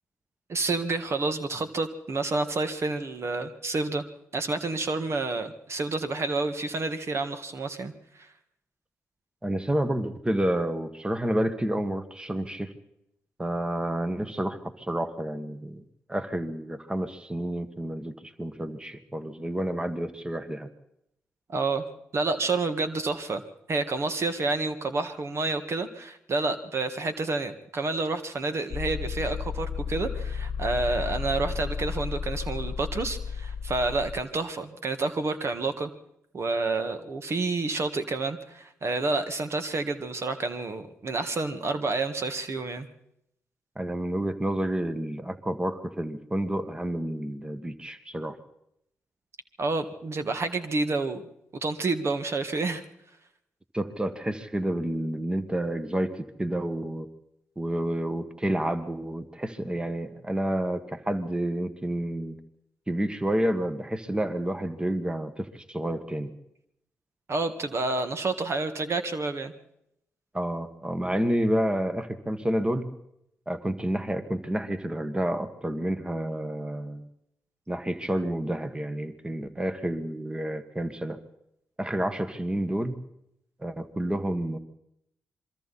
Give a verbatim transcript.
الصيف جه خلاص، بتخطط مثلا تصيف فين الصيف ده؟ انا سمعت ان شرم الصيف ده تبقى حلوه قوي، في فنادق كتير عامله خصومات يعني. انا سامع برضو كده، وبصراحه انا بقالي كتير قوي ما رحتش شرم الشيخ، فنفسي اروحها بصراحه يعني. اخر خمس سنين يمكن ما نزلتش فيهم شرم الشيخ خالص، غير وانا معدي بس رايح دهب. اه لا لا، شرم بجد تحفه، هي كمصيف يعني وكبحر وميه وكده. لا لا، ب- في حته تانية كمان لو رحت فنادق اللي هي بيبقى فيها اكوا بارك وكده. آه انا رحت قبل كده فندق كان اسمه الباتروس، فلا كان تحفه، كانت اكوا بارك عملاقه و... وفي شاطئ كمان. آه لا لا، استمتعت فيها جدا بصراحه، كانوا من احسن اربع ايام صيفت فيهم يعني. انا من وجهه نظري الاكوا بارك في الفندق اهم من البيتش بصراحه. اه بتبقى حاجة جديدة و... وتنطيط بقى ومش عارف ايه. بالظبط، هتحس كده بال- ان انت اكزايتد كده و... و... وبتلعب وتحس يعني. انا كحد يمكن كبير شويه ب- بحس لا الواحد بيرجع طفل صغير تاني. اه بتبقى نشاط وحيوية، بترجعك شباب يعني. اه اه، مع اني بقى اخر كام سنه دول آه، كنت ناحيه كنت ناحيه الغردقه اكتر منها ناحيه شرم ودهب. يعني يمكن اخر آه، كام سنه، اخر عشر سنين دول آه، كلهم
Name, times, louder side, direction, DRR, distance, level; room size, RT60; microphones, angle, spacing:
voice 1, 0.5-4.0 4.3-8.3 21.5-21.8 22.1-23.4 23.7-35.9 36.3-42.9 49.6-51.2 51.6-52.8 67.3-69.5, right 3 dB, 50° right, 9 dB, 1.9 m, -29 dB
voice 2, 9.4-12.7 13.4-20.7 43.7-48.4 53.7-57.1 57.5-62.3 62.9-66.3 70.3-72.9 73.5-77.1 77.7-81.2 81.8-83.0 83.6-84.6, right 1 dB, 15° right, 10 dB, 1.7 m, -29 dB
sound 1, 28.7-34.2, left 6 dB, 50° left, 1.2 m, -33 dB
26.5 x 23.5 x 4.3 m, 0.79 s
supercardioid pair, 45°, 6 cm